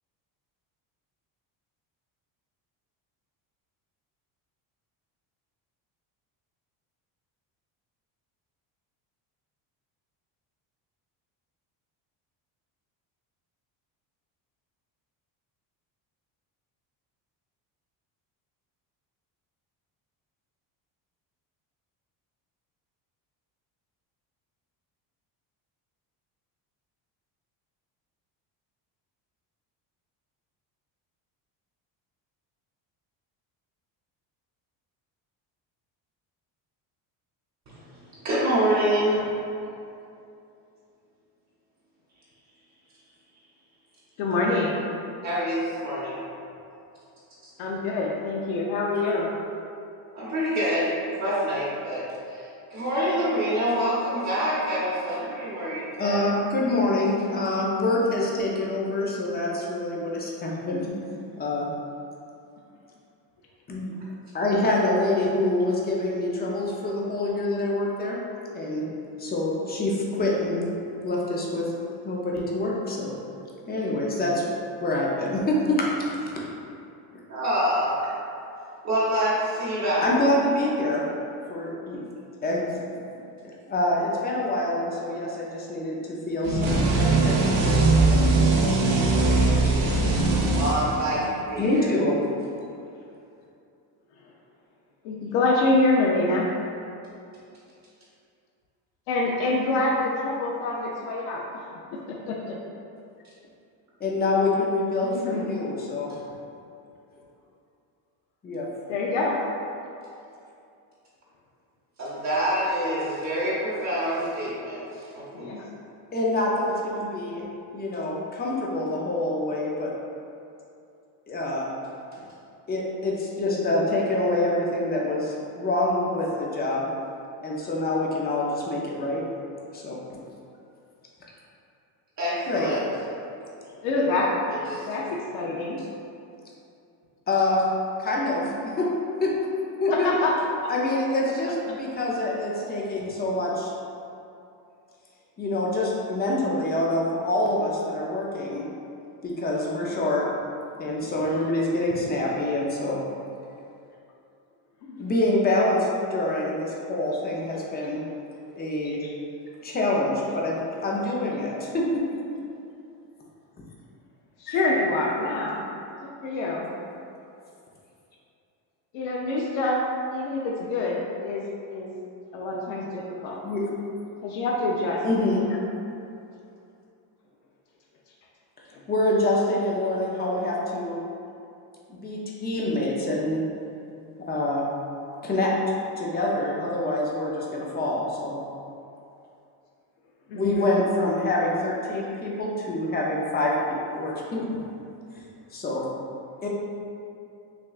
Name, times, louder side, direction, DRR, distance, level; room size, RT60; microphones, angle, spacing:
voice 1, 38.2-39.2 45.2-46.2 47.4-47.5 50.1-56.2 77.3-78.0 78.8-80.1 90.5-91.9 112.0-115.5 132.2-132.9 134.7-134.9, equal, 35° right, -8 dB, 0.9 m, -26 dB
voice 2, 44.2-44.8 47.6-49.3 53.1-53.2 95.0-96.5 99.1-101.6 101.9-102.6 105.0-105.5 108.9-109.4 115.3-115.7 133.8-134.3 134.7-135.8 139.9-140.3 152.0-152.1 154.8-155.1 164.4-165.6 166.0-166.7 168.9-169.8 170.1-171.4 171.7-171.9 172.3-173.4 174.2-175.0 175.4-175.7 178.7-178.8 190.3-190.7, left 2 dB, 75° left, -2 dB, 0.6 m, -26 dB
voice 3, 56.0-60.9 61.4-61.7 63.7-63.9 64.3-68.2 68.5-68.9 69.2-70.7 71.0-71.7 72.0-73.1 73.7-74.4 74.8-76.4 80.0-81.0 81.5-82.0 82.4-83.0 83.7-87.4 89.6-89.7 91.5-92.2 104.0-106.1 108.4-108.7 116.1-117.4 117.7-119.9 121.3-121.7 122.7-126.9 127.4-129.2 129.7-130.0 132.5-132.7 137.3-137.6 138.0-138.9 139.2-139.3 139.8-140.1 140.7-143.7 145.4-148.7 149.2-150.2 150.8-153.0 155.0-158.0 158.5-159.1 159.6-162.2 164.5-164.6 173.4-173.7 175.0-175.5 178.9-181.0 181.9-183.4 184.2-184.7 185.2-185.5 186.0-188.4 190.3-194.5 195.5-195.9 196.4-196.5, left 2 dB, 20° left, -3 dB, 0.5 m, -26 dB
sound 1, 86.4-91.3, right 3 dB, 60° right, 0.8 m, -21 dB
6.0 x 2.3 x 2.3 m, 2.6 s
cardioid pair, 130°, 45 cm